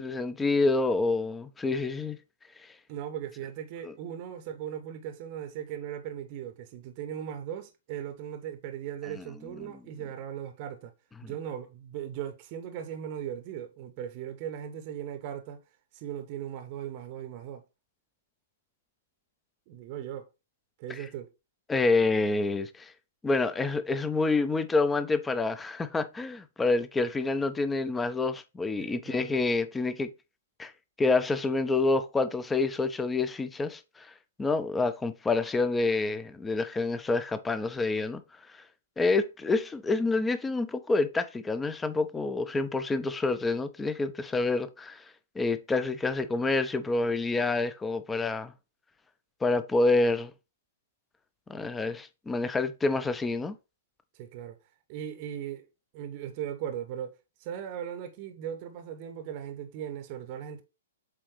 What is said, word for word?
ese sentido, o sí, sí, sí. No, porque fíjate que uno sacó una publicación donde decía que no era permitido, que si tú tenías un más dos, el otro no te perdía el derecho al turno y se agarraban las dos cartas. Yo no, ve- yo siento que así es menos divertido. Uh, Prefiero que la gente se llene de cartas si uno tiene un más dos y más dos y más dos. Digo yo. ¿Qué dices tú? Eh, bueno, es, es muy, muy traumante para, para el que al final no tiene el más dos y, y tiene Ujú. que, tiene que quedarse asumiendo dos, cuatro, seis, ocho, diez fichas, ¿no? A comparación de, de los que han estado escapándose de ello, ¿no? Eh, es, es, en realidad tiene un poco de táctica, no es tampoco cien por ciento suerte, ¿no? Tienes que te saber eh, tácticas de comercio, probabilidades, como para, para poder eh, es- manejar temas así, ¿no? Sí, claro. Y, y yo estoy de acuerdo, pero, ¿sabes? Hablando aquí de otro pasatiempo que la gente tiene, sobre todo la gente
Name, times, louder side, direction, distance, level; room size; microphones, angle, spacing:
voice 1, 0.0-2.2 3.9-4.0 11.2-11.3 20.9-21.0 21.7-22.9 23.2-30.1 30.6-30.7 31.0-34.1 34.4-38.2 39.0-45.0 45.4-48.5 49.4-50.3 51.5-53.6, left 3 dB, 10° left, 0.5 m, -27 dB
voice 2, 2.9-10.9 11.2-15.6 15.9-17.6 19.7-20.3 20.8-21.3 28.8-29.4 54.1-54.6 54.9-55.7 55.9-60.6, right 10 dB, 35° right, 0.8 m, -38 dB
7.6 x 3.9 x 3.2 m
figure-of-eight pair, 115°, 0 cm